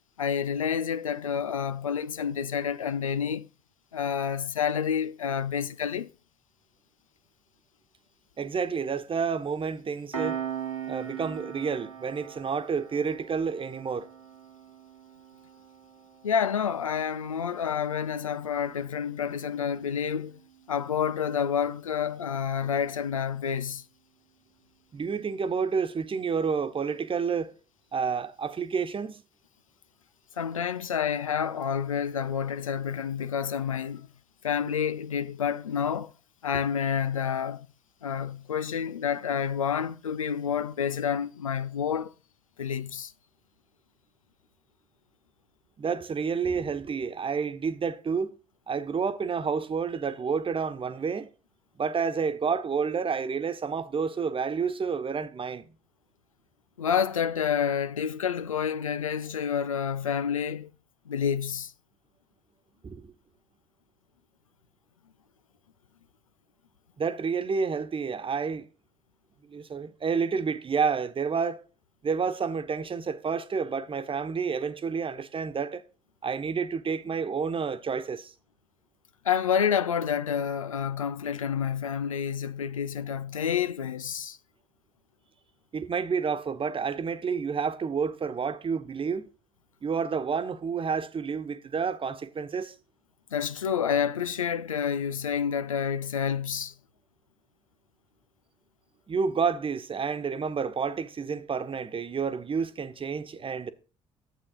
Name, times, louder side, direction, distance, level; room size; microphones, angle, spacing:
voice 1, 0.2-3.5 3.9-6.1 16.2-20.4 20.7-23.8 30.4-34.1 34.4-36.1 36.4-37.7 38.0-42.1 42.6-43.1 56.8-60.7 61.1-61.7 79.2-84.4 93.3-96.7, left 7 dB, 80° left, 0.4 m, -29 dB
voice 2, 8.4-10.4 10.9-14.1 24.9-27.5 27.9-29.2 45.8-48.3 48.7-51.3 51.8-55.7 62.8-63.1 67.0-68.7 69.4-71.6 72.0-75.8 76.2-78.3 85.7-89.3 89.8-92.7 99.1-103.7, right 5 dB, 30° right, 1.2 m, -29 dB
Piano, 10.1-21.2, right 8 dB, 90° right, 1.7 m, -41 dB
12.5 x 8.1 x 3.7 m
figure-of-eight pair, 50°, 17 cm